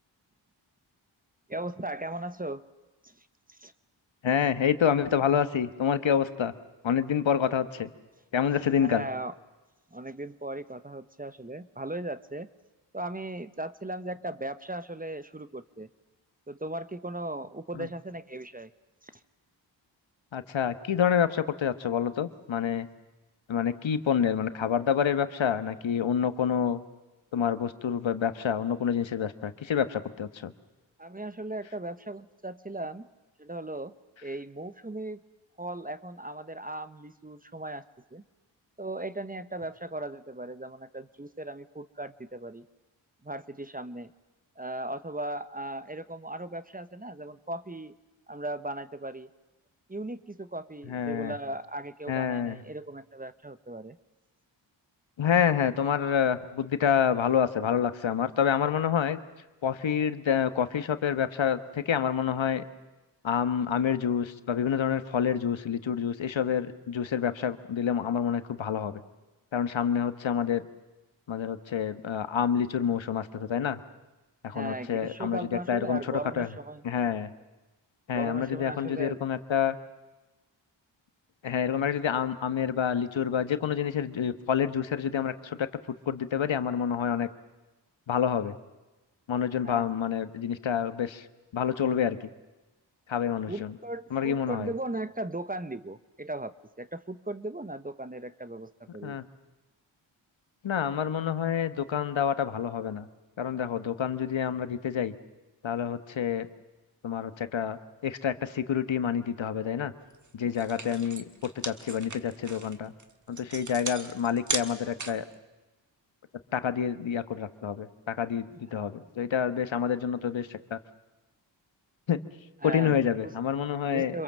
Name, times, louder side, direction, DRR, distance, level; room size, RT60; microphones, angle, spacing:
voice 1, 1.5-2.6 3.0-3.2 3.5-3.7 8.7-9.3 9.9-12.5 12.9-15.9 16.5-18.7 19.0-19.1 31.0-33.1 33.4-33.9 34.2-35.2 35.6-37.8 38.1-38.2 38.8-42.7 43.2-44.1 44.6-47.9 48.3-49.3 49.9-54.0 74.5-76.8 78.1-79.2 82.0-82.3 89.6-89.9 93.5-99.2 118.5-118.6 122.6-123.0 123.2-123.3 123.8-124.2, right 1 dB, 20° right, 13 dB, 1.0 m, -37 dB
voice 2, 4.2-6.5 6.8-7.9 8.3-9.1 17.8-17.9 20.3-22.9 23.5-26.8 27.3-30.5 50.9-51.3 52.1-52.6 55.2-59.2 59.6-62.6 63.2-68.9 69.5-70.6 71.3-73.8 74.4-76.5 76.8-77.3 78.1-79.8 81.4-85.7 86.1-87.3 88.1-88.5 89.3-91.3 91.5-92.3 93.1-93.7 94.1-94.7 99.0-99.3 100.6-103.1 103.4-105.1 105.6-106.5 107.0-109.9 110.3-112.9 113.3-115.2 116.5-120.8 122.1-122.2 122.6-124.1, left 8 dB, 75° left, 12 dB, 1.4 m, -28 dB
sound 1, 110.1-110.3 110.5-115.3, right 3 dB, 40° right, 1.8 m, -36 dB
26.5 x 22.5 x 7.5 m, 1.1 s
cardioid pair, 60°, 46 cm